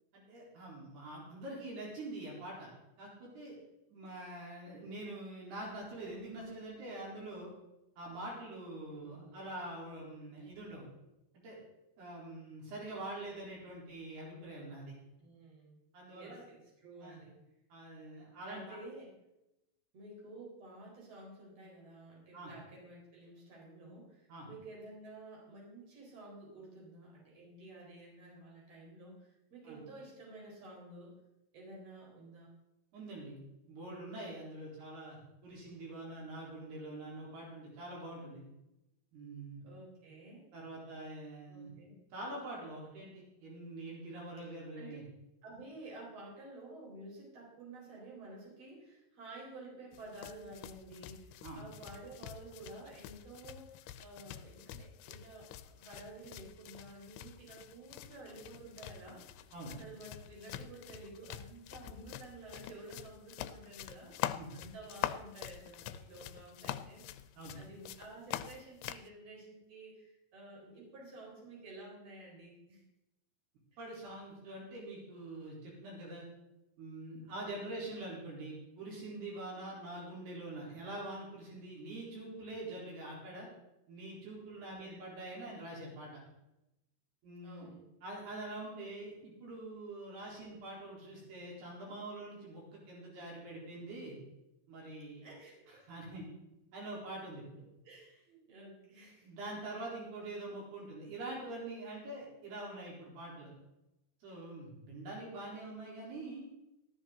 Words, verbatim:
అంటే ఆ! మా అందరికి నచ్చింది ఆ పాట. కాకపోతే మా నేను నాకు నచ్చలేదు. ఎందుకు నచ్చలేదంటే అందులో ఆ మాటలు అలా హ్మ్, ఇదుండవు. అంటే ఆహ్, హ్మ్, సరిగ్గా వాడలేదనేటువంటి అభిప్రాయం నాది. హ్మ్. అందువల్ల యెస్. యెస్. ట్రూ ఆ! అండి. ఆహ్, అలాంటి అంటే మీకు పాత సాంగ్స్ ఉంటాయి గదా! అంటే ఆ! బ్లాక్ అండ్ వైట్ ఫిల్మ్స్ టైమ్‌లో ఆ! మీకేదన్నా మంచి సాంగ్ గుర్తుందా? అంటే 'ఎన్టీఆర్', 'ఏఎన్నార్' వాళ్ళ టైమ్‌లో ఆ! మీకెంతో ఇష్టమైన సాంగ్ ఏదన్నా ఉందా? ఉందండి. బోలెడున్నాయి అందులో చాలా 'కురిసింది వాన నా గుండెలోన' అని ఒక పాటుంటది. చాలా బావుంటుంది. హ్మ్. ఓకే. తర్వాత ఓకే. చాలా పాటలు ఒకటేంటి ఎన్ 'ఎన్టీ రామారావు' గారు అంటే అవి ఆ పాటల్లో మ్యూజిక్ తక్కువున్నా సరే మనసుకి హాయి గొలిపే పదాలు గానియండి, ఆ! ఆ పాడే వాళ్ళు కూడా ఎంతో ఆహ్, ఎన్ అంటే ఇట్లా పరారీలు లేకుండా నీట్‌గా స్మూత్‌గా వెళ్ళిపోతుంటాయి గదా! అవును. అసలు మనకి విన్నట్టు కూడా తెలీదు. అంత అమృతంలా చెవులకు అమృతం ఉంటది గదా! అంత బాగుంటాయి అసలు ఆ స్లో సాంగ్స్ అయితే. అవును. అది ఆ జనరేషన్‌కి, ఈ జనరేషన్‌కి ఆహ్, ఇప్పటి సాంగ్స్ మీకెలా ఉన్నాయండి? ఇప్పటి సాంగ్స్ అంటే మీకు చెప్తున్నాను కదా! హ్మ్. ఆ జనరేషన్‌లో అనుకోండి 'కురిసింది వాన నా గుండెలోన' ఎలా వాన కురిసింది నీ చూపులే జల్లుగా అక్కడ నీ చూపులు నా మీద పడ్డాయని ఆయన రాశారు పాట. హ్మ్. అవును. అది అదలా ఉంటే ఇప్పుడు రాసిన పాట ఒకటి చూస్తే చందమామలో నుంచి ముక్క కింద జారి పడిపోయింది. మరి అని అని ఒక పాటుందిప్పుడు. ఓకే. దాని తర్వాత ఇంకోటేదో మొక్కుంటుంది. ఇలాంటివన్నీ అంటే ఇలా ఉన్నాయి ఇప్పుడు పాటలు. సో, వినడానికి బానే ఉన్నాయి గానీ,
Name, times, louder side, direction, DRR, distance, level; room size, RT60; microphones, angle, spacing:
voice 1, 0.1-2.7 3.0-3.5 3.9-7.5 8.0-10.9 11.3-11.6 12.0-14.9 15.9-16.4 17.0-17.2 17.7-18.8 22.3-22.5 24.3-24.5 29.6-29.8 32.9-33.4 33.7-38.4 39.1-39.6 40.5-41.7 42.1-45.0 51.4-51.6 59.5-59.7 64.3-64.5 67.4-67.6 73.8-76.3 76.8-83.5 83.9-86.2 87.2-87.7 88.0-94.2 94.7-95.3 95.7-96.3 96.7-97.7 99.2-103.5 104.2-106.5, right 2 dB, 80° right, -4 dB, 6.0 m, -45 dB
voice 2, 8.9-9.5 15.2-15.8 16.1-17.4 18.5-19.1 19.9-31.1 31.5-32.5 39.5-40.5 41.5-42.0 44.8-45.0 45.4-59.4 59.7-67.0 67.5-72.8 77.4-77.5 84.6-85.0 87.4-87.8 95.2-95.9 97.8-99.3, right 2 dB, 40° right, -3 dB, 5.2 m, -51 dB
sound 1, 49.9-69.1, left 12 dB, 80° left, 2.5 m, -45 dB
14.0 x 13.5 x 3.9 m, 0.92 s
omnidirectional pair, 4.6 m